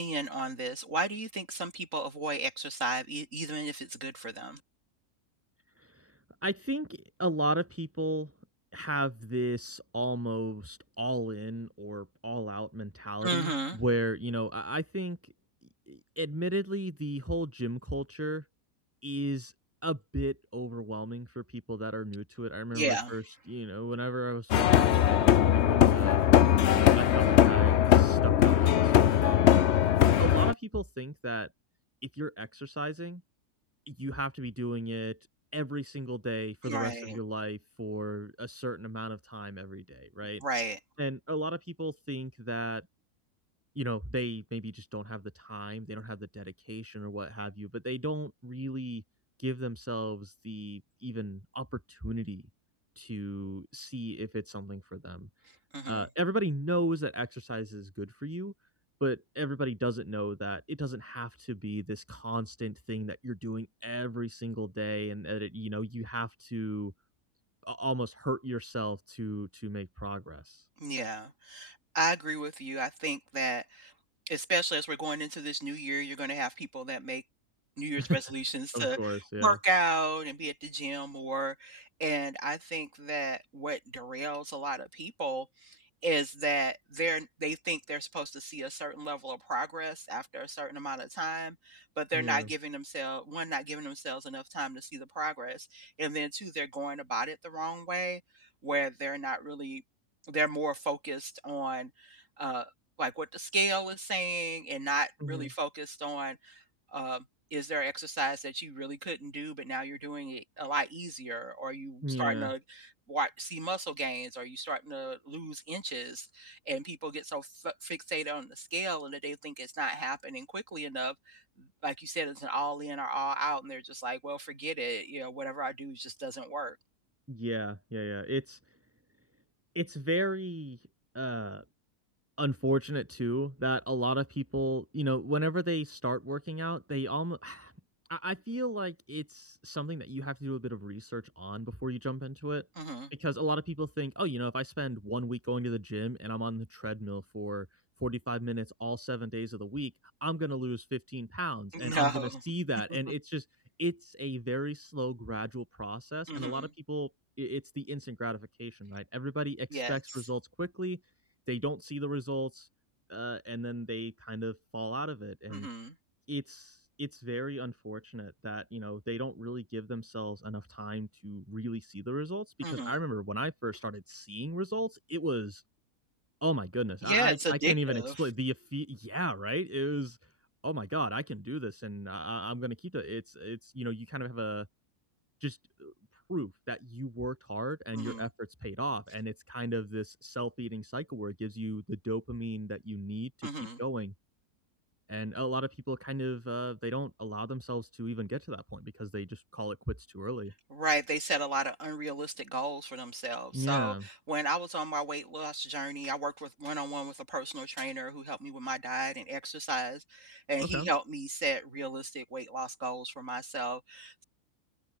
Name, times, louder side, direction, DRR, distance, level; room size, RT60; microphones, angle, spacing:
voice 1, 0.0-4.6 13.2-13.8 22.7-23.2 36.6-37.2 40.4-40.8 55.7-56.0 70.8-73.9 74.3-77.2 77.8-99.8 100.3-102.7 103.0-106.6 106.9-107.2 107.5-126.8 142.8-143.1 151.7-152.4 156.3-156.7 159.7-160.0 165.5-166.0 172.6-172.9 177.0-178.1 187.9-188.3 193.4-193.8 200.7-214.2, right 2 dB, 55° right, 5.6 m, -34 dB
voice 2, 5.8-8.3 8.7-13.5 13.8-15.3 15.9-18.4 19.0-19.5 19.8-26.2 26.7-29.6 30.0-31.5 32.0-33.2 33.9-35.2 35.5-40.4 41.0-42.9 43.8-49.0 49.4-52.4 53.0-55.3 55.8-58.5 59.0-66.9 67.6-70.7 78.0-78.2 78.7-79.6 92.1-92.5 105.2-105.5 112.0-112.5 127.3-128.6 129.7-130.9 131.1-131.6 132.4-137.7 138.1-142.7 143.1-147.7 148.0-149.9 150.2-153.5 153.8-157.1 157.4-161.0 161.5-162.7 163.1-165.7 166.3-175.6 176.4-180.2 180.6-184.7 185.4-194.1 195.1-200.5 203.5-204.0 210.6-210.9, right 1 dB, 10° right, 4.1 m, -35 dB
sound 1, 24.5-30.5, left 10 dB, 55° left, 0.9 m, -21 dB
open air
omnidirectional pair, 1.6 m